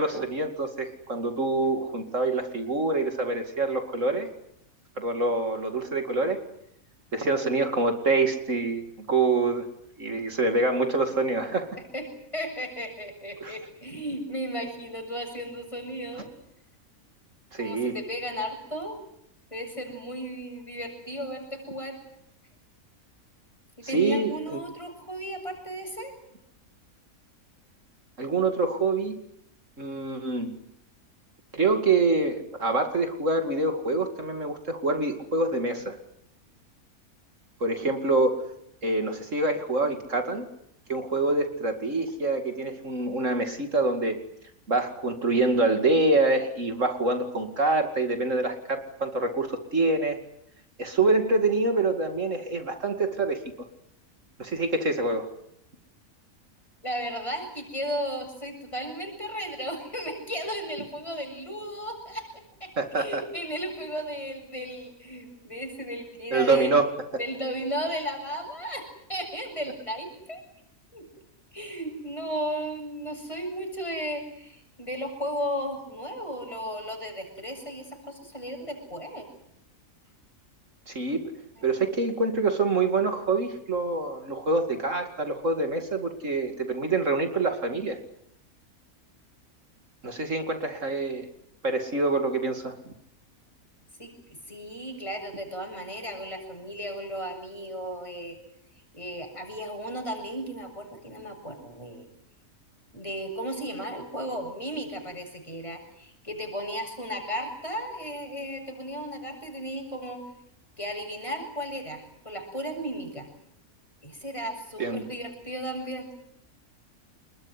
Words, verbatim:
sería entonces cuando tú juntabas las figuras y desaparecían los colores, perdón, los, los dulces de colores, decían sonidos como tasty, good, y se me pegan mucho los sonidos. Me imagino tú haciendo sonidos. Sí. Como si te pegan harto, debe ser muy divertido verte jugar. ¿Y tenías sí. algún otro hobby aparte de ese? ¿Algún otro hobby? Mm, creo que aparte de jugar videojuegos, también me gusta jugar juegos de mesa. Por ejemplo, eh, no sé si habéis jugado el Catan, que es un juego de estrategia, que tienes un, una mesita donde vas construyendo aldeas y vas jugando con cartas y depende de las cartas cuántos recursos tienes. Es súper entretenido, pero también es, es bastante estratégico. No sé si hay que echar ese juego. La verdad es que quedo, soy totalmente retro, me quedo en el juego del ludo, en el juego de, del, de ese, del, el dominó. Del, del dominó de la mama, del naipe. No, no soy mucho de, de los juegos nuevos, los lo de destreza y esas cosas salieron después. Sí, pero sabes que encuentro que son muy buenos hobbies los, los juegos de cartas, los juegos de mesa, porque te permiten reunir con la familia. No sé si encuentras eh, parecido con lo que pienso. Sí, sí, claro, de todas maneras, con la familia, con los amigos. Eh, eh, había uno también que me acuerdo, que no me acuerdo, de, de cómo se llamaba el juego, Mímica parece que era, que te ponías una carta, eh, eh, te ponías una carta y tenías como que adivinar cuál era, con las puras mímicas. Ese era súper divertido también.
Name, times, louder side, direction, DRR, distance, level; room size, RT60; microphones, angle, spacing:
voice 1, 0.0-4.3 5.0-6.4 7.1-9.7 10.0-11.7 13.4-13.5 17.6-18.0 23.9-24.6 28.2-29.2 29.8-30.6 31.5-36.0 37.6-38.5 38.8-40.5 40.9-44.2 44.7-50.2 50.8-53.4 54.4-55.3 62.8-63.2 66.3-66.9 80.9-81.4 81.6-88.0 90.0-91.3 91.6-92.8 114.8-115.0, right 3 dB, 60° right, 6 dB, 2.8 m, -26 dB
voice 2, 12.3-16.3 17.6-19.0 19.5-22.0 23.9-26.2 56.8-66.8 67.2-70.4 70.9-71.0 71.5-79.3 94.0-94.1 94.5-98.4 98.9-102.1 102.9-110.2 110.8-113.3 114.0-116.1, equal, 20° left, 4 dB, 7.6 m, -35 dB
27.0 x 21.5 x 9.8 m, 0.76 s
omnidirectional pair, 1.5 m